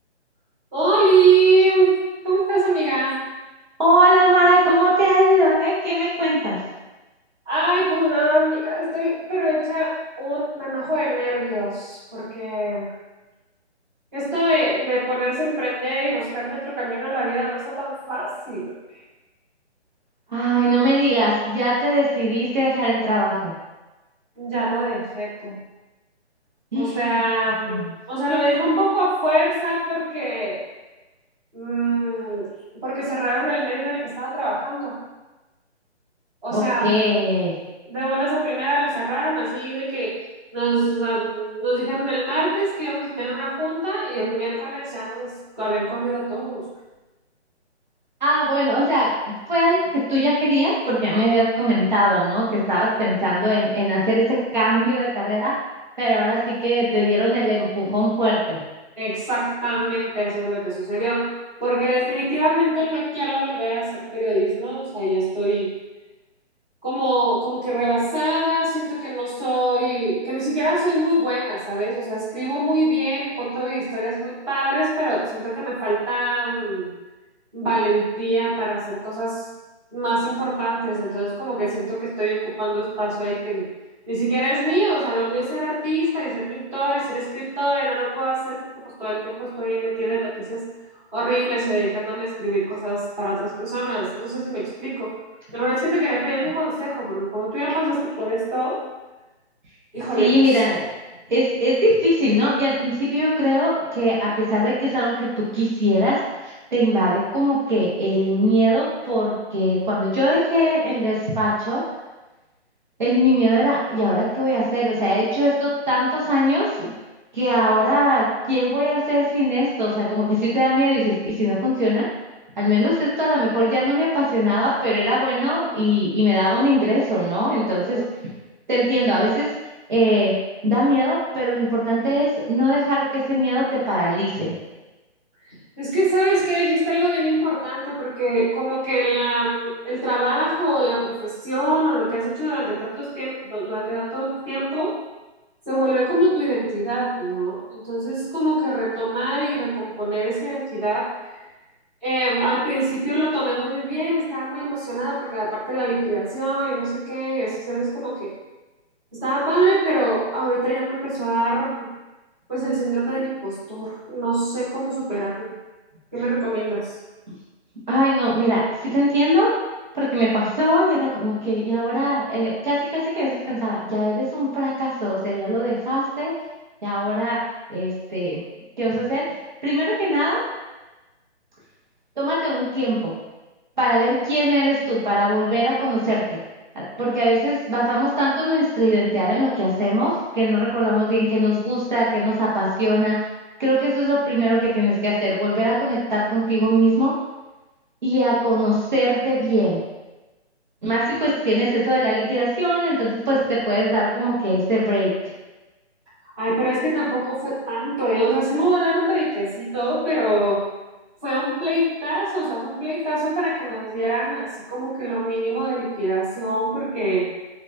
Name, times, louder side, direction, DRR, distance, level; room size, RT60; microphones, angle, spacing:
voice 1, 0.7-2.0 2.2-3.2 7.4-12.9 14.1-18.7 24.3-25.5 26.7-30.6 31.5-32.5 32.7-35.0 36.4-36.9 37.9-40.1 40.5-46.7 59.0-65.7 66.8-76.9 77.5-79.4 79.9-83.7 84.1-90.6 91.1-95.1 95.5-98.8 99.9-100.4 127.6-128.0 135.8-144.9 145.7-151.1 152.0-158.3 159.1-161.9 162.5-165.5 166.1-167.0 206.4-210.6 211.2-217.3, right 1 dB, 5° right, -21 dB, 0.8 m, -24 dB
voice 2, 3.8-6.6 20.3-23.5 26.7-27.2 27.6-27.9 36.5-37.5 48.2-49.2 49.5-55.5 56.0-58.6 100.2-100.9 101.3-106.1 106.4-111.8 113.0-116.9 117.3-122.0 122.6-128.0 128.7-129.4 129.9-130.3 130.6-134.6 167.9-169.5 169.9-176.3 176.8-177.4 177.7-178.4 178.8-179.2 179.6-180.4 182.2-183.2 183.8-186.4 186.7-193.2 193.6-197.1 198.0-199.8 200.8-205.1, equal, 45° right, -7 dB, 0.8 m, -21 dB
3.8 x 2.2 x 2.4 m, 1.1 s
hypercardioid pair, 170°, 34 cm